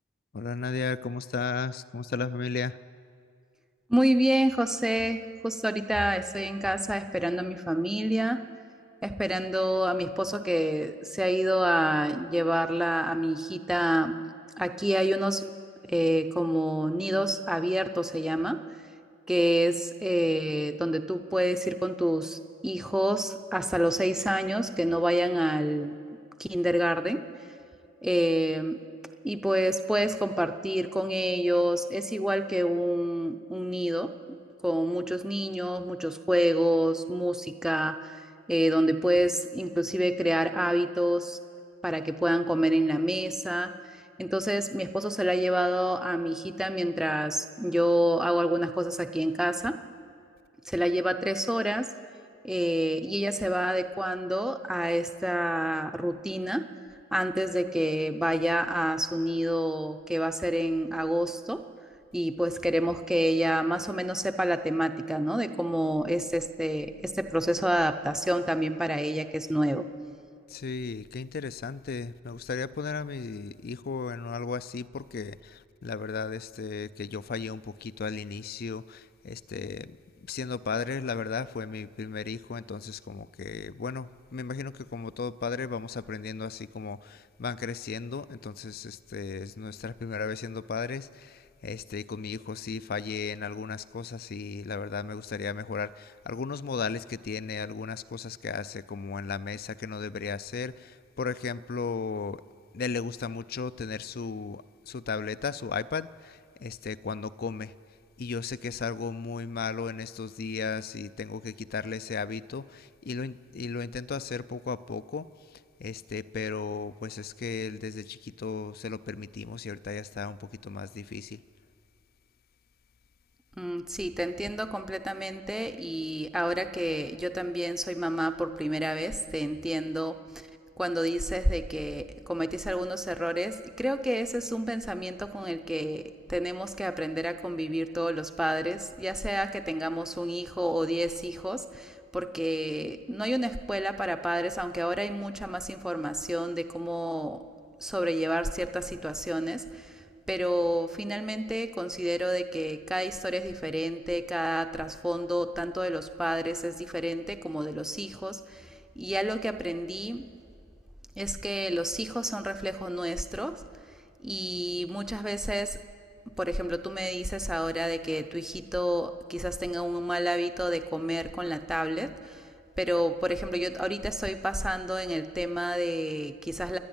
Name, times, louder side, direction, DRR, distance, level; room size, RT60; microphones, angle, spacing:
voice 1, 0.3-2.8 70.5-80.0 80.2-102.4 102.7-107.7 108.2-121.4, left 5 dB, 45° left, 17 dB, 0.4 m, -35 dB
voice 2, 3.9-8.4 9.0-14.2 14.6-15.4 15.9-18.6 19.3-26.0 26.4-27.2 28.0-28.8 29.2-41.4 41.8-49.8 50.6-51.9 52.4-56.7 57.1-61.6 62.1-69.9 123.6-130.4 130.8-147.4 147.8-160.3 161.2-163.6 164.2-165.8 166.4-172.4 172.8-176.8, equal, 5° right, 7 dB, 0.6 m, -28 dB
28.5 x 11.5 x 8.8 m, 2.3 s
head